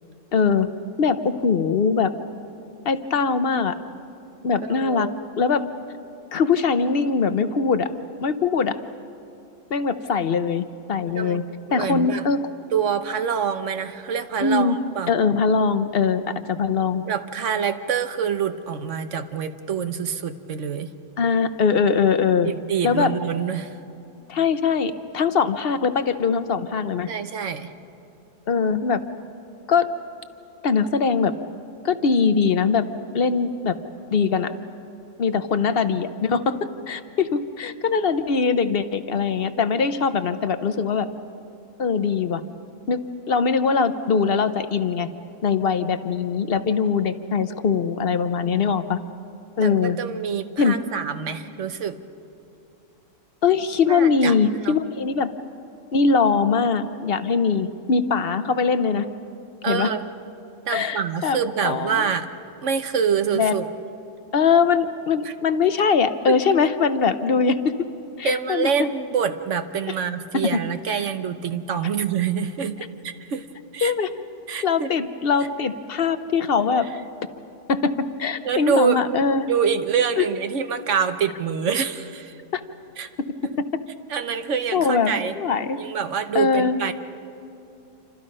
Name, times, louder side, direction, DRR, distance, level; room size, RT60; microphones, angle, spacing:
voice 1, 0.3-0.7 1.0-2.1 2.8-3.8 4.4-5.1 5.4-5.6 6.3-7.9 8.2-8.8 9.7-11.4 11.7-12.4 14.4-14.8 15.1-17.0 21.2-22.5 22.8-23.1 24.3-27.1 28.5-29.0 29.7-29.9 30.6-31.3 31.8-32.8 33.1-33.8 34.1-34.5 35.2-41.1 41.8-42.4 42.9-43.0 43.3-45.1 45.4-49.0 49.6-50.0 50.6-50.7 53.4-55.3 55.9-59.1 59.7-59.9 60.7-61.4 61.6-62.0 63.3-63.6 64.3-67.6 68.2-68.7 70.5-70.6 70.9-71.0 73.8-74.1 74.6-76.9 77.7-77.9 78.2-79.5 80.2-80.3 82.5-82.6 84.7-85.8 86.3-86.8, left 5 dB, 55° left, 11 dB, 0.9 m, -21 dB
voice 2, 4.6-5.1 11.1-11.4 11.7-12.2 12.7-15.1 17.1-20.9 22.4-23.8 27.1-27.7 35.6-36.0 49.6-52.0 53.8-54.3 54.6-54.8 59.6-60.0 60.7-62.3 62.6-63.7 65.2-65.3 66.3-66.4 68.2-73.5 73.7-73.9 74.5-74.9 78.4-79.0 79.5-82.4 83.0-83.1 84.1-85.3 85.8-86.9, right 7 dB, 70° right, 9 dB, 1.3 m, -26 dB
28.0 x 25.5 x 5.5 m, 2.7 s
omnidirectional pair, 1.3 m